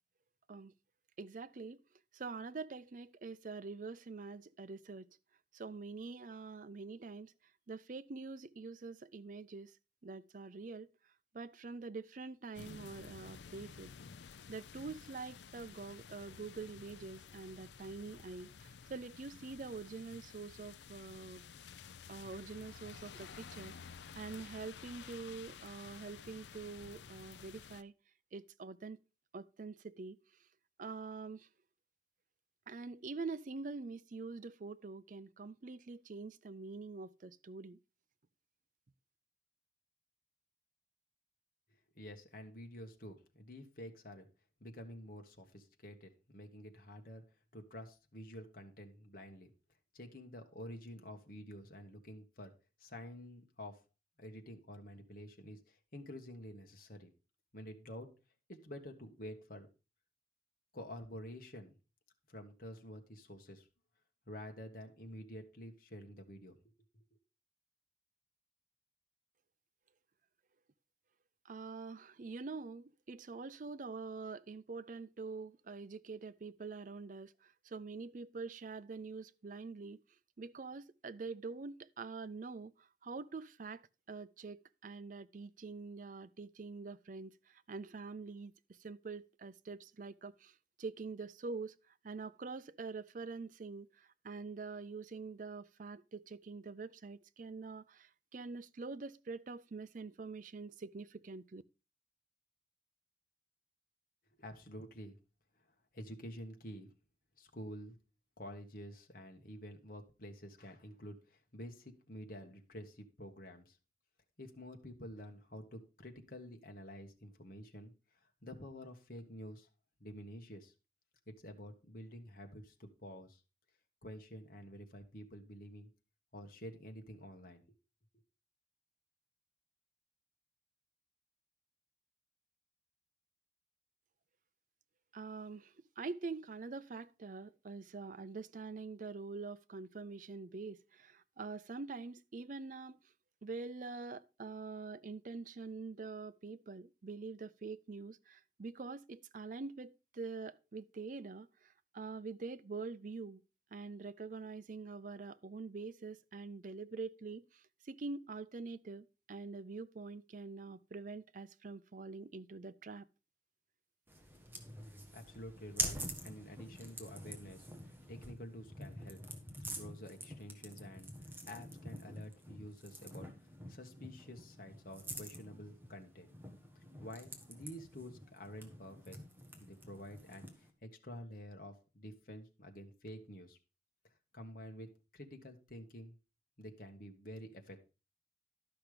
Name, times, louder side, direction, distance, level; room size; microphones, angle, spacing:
voice 1, 1.2-1.8 2.1-5.1 5.5-7.3 7.7-9.7 10.0-10.9 11.3-13.9 14.5-21.4 22.1-23.7 24.1-27.9 28.3-29.0 29.3-30.2 30.8-31.5 32.7-37.8 71.4-80.0 80.4-101.6 135.1-143.0 143.4-153.4 153.7-163.1, right 4 dB, 45° right, 0.5 m, -45 dB
sound 1, 12.5-27.8, left 6 dB, 75° left, 0.5 m, -53 dB
voice 2, 41.7-44.3 44.6-47.2 47.5-49.5 49.9-52.5 52.8-53.8 54.2-57.1 57.5-58.1 58.5-59.7 60.7-61.7 62.3-63.7 64.3-66.6 104.4-105.2 105.9-106.9 107.4-108.0 108.4-113.8 114.4-117.9 118.4-119.7 120.0-120.7 121.3-123.4 124.0-125.9 126.3-127.8 165.1-166.0 166.2-169.2 169.7-173.3 173.7-176.3 177.0-179.2 179.6-183.6 184.3-186.1 186.6-187.8, equal, 50° left, 1.6 m, -49 dB
sound 2, 164.1-180.7, right 1 dB, 10° right, 1.4 m, -47 dB
12.0 x 5.9 x 5.0 m
head